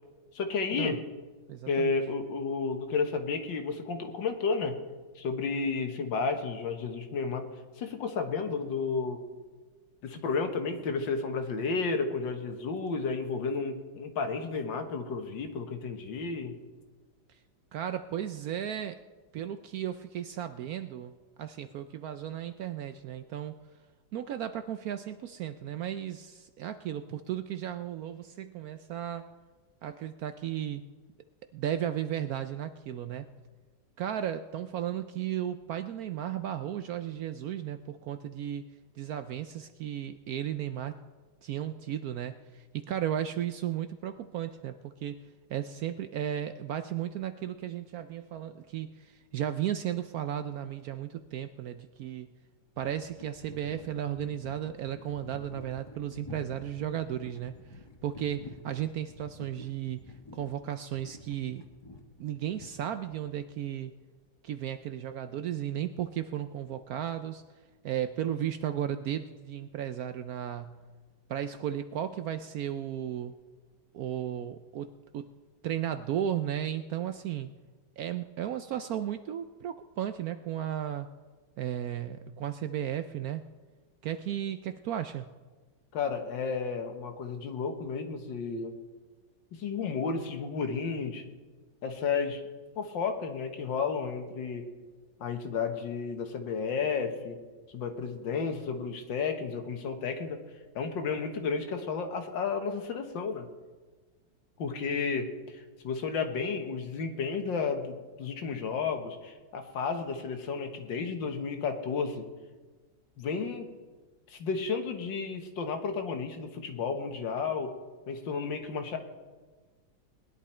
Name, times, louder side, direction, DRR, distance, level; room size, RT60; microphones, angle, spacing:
voice 1, 0.3-1.0 1.7-4.8 5.2-7.4 7.8-9.2 10.0-16.5 85.9-88.7 89.5-91.2 91.8-92.4 92.8-94.7 95.2-97.4 97.7-100.4 100.8-103.5 104.6-112.3 113.2-113.7 114.3-117.7 118.1-119.0, left 5 dB, 80° left, 6 dB, 1.9 m, -32 dB
voice 2, 1.5-2.0 17.7-19.0 19.3-21.1 21.4-23.5 24.1-29.3 29.8-30.8 31.5-33.3 34.0-38.6 39.0-41.0 41.4-45.2 45.5-52.3 52.8-61.7 62.2-63.9 64.4-67.4 67.8-70.7 71.3-73.3 73.9-75.3 75.6-77.5 78.0-81.1 81.6-83.4 84.0-85.3, right 10 dB, 75° right, 10 dB, 0.9 m, -35 dB
sound 1, 52.7-63.7, left 2 dB, 45° left, 0.3 m, -50 dB
20.0 x 11.0 x 4.3 m, 1.3 s
omnidirectional pair, 2.0 m